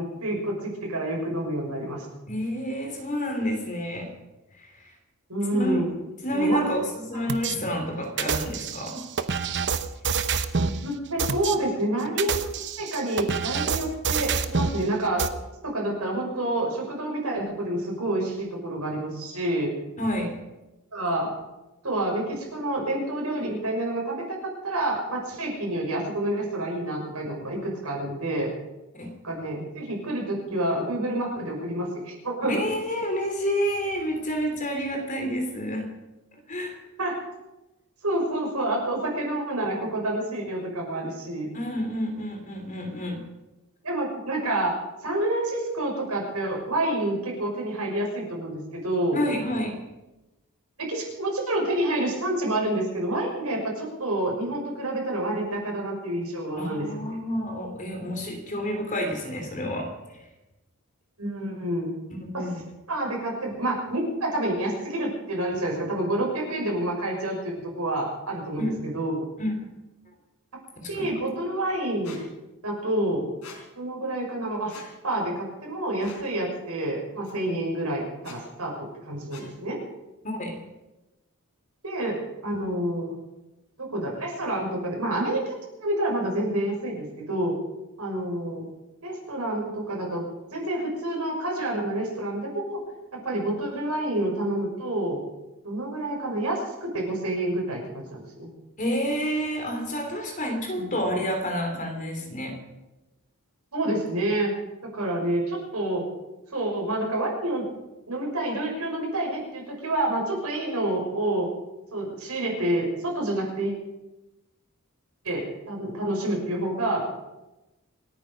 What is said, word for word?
でこっち来てからよく飲むようになりました。えー、そうなんですね。ちなみに、ちなみになんかおすすめのレストランとかってあるんですか？そうですね、何をしてかに、何によってますね。なんか、とかだったら、本当、食堂みたいなところでもすごい美味しいところがありますし、はい。あとはメキシコの伝統料理みたいなのが食べたかったら、まあ、地域によりあそこのレストランいいなとかいうのがいくつかあるんで、え、なんかね、ぜひ来るときは Google マップで送りますよ。えー、嬉しい。めちゃめちゃありがたいです。そうそうそう、あとお酒飲むならここ楽しい量とかもあるし、うんうんうんうんうんでもなんかサンフランシスコとかってワイン結構手に入りやすいと思うんですけうん。はど、いはい。メキシコもちろん手に入るし産地もあるんですけど、ワインがやっぱちょっと日本と比べたら割高だなっていう印象なんですよね。ああ、え、もし、興味深いですね、それは。うんうん。まあ、スーパーで買って、まあ、日本が多分安すぎるっていうのはあるじゃないですか。多分ご、ろっぴゃくえんでもまあ買えちゃうっていうところはあると思うんですけど、うん。あっ確かちボトルワインだと、どのぐらいかな、まあ、スーパーで買っても安いやつで、まあ、せんえんぐらいからスタートって感じなんですね。に。はい。で、あの、どこだ、レストランとかで、まあ、アメリカと比べたらまだ全然安いんですけど、あの、レストランとかだと、全然普通のカジュアルなレストランでも、やっぱりボトルワインを頼むと、どのぐらいかな、安くてごせんえんぐらいって感じなんですよね。ええー、あ、じゃあ確かにちょっと割高な感じですね。そうですね。だからね、ちょっと、そう、まあ、なんかワインを飲みたい、いろいろ飲みたいねっていう時は、まあ、ちょっといいのをそう仕入れて、外じゃなくていいってあの楽しむっていう方が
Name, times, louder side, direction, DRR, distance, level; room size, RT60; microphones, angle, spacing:
voice 1, 0.0-2.1 5.3-5.9 6.3-6.7 7.1-7.3 10.6-12.3 12.8-15.3 15.6-19.7 20.9-21.3 21.8-24.4 24.6-28.5 29.2-32.6 37.0-37.2 38.0-41.5 43.8-44.7 45.0-49.2 50.8-56.9 61.2-61.9 62.3-62.5 62.9-69.2 70.9-72.2 72.6-73.3 73.7-74.7 75.0-79.8 81.8-83.1 83.8-85.5 85.8-87.5 88.0-88.7 89.0-90.3 90.5-92.8 93.1-95.2 95.6-98.5 100.7-100.9 103.7-104.5 104.9-106.1 106.5-107.7 108.1-111.5 111.9-113.7 115.2-117.0, right 1 dB, 85° right, -1 dB, 6.1 m, -28 dB
voice 2, 2.3-4.1 4.6-4.9 5.4-5.9 6.2-9.0 20.0-20.3 28.9-29.1 32.5-35.9 36.5-36.8 41.5-43.2 49.1-49.8 56.6-59.9 62.1-62.6 68.6-68.7 69.4-69.6 70.8-71.1 80.2-80.6 98.8-102.6, equal, 35° left, 3 dB, 3.4 m, -29 dB
sound 1, 7.3-7.6 8.2-10.8 11.2-11.5 12.1-14.8 15.2-15.3, right 5 dB, 55° right, 0.9 m, -27 dB
Squeak, 72.0-72.2 73.4-73.6 74.7-74.9 76.0-76.3 77.2-77.3 78.2-78.4 79.3-79.5, left 5 dB, 80° left, 4.1 m, -44 dB
27.5 x 9.5 x 5.4 m, 1.0 s
head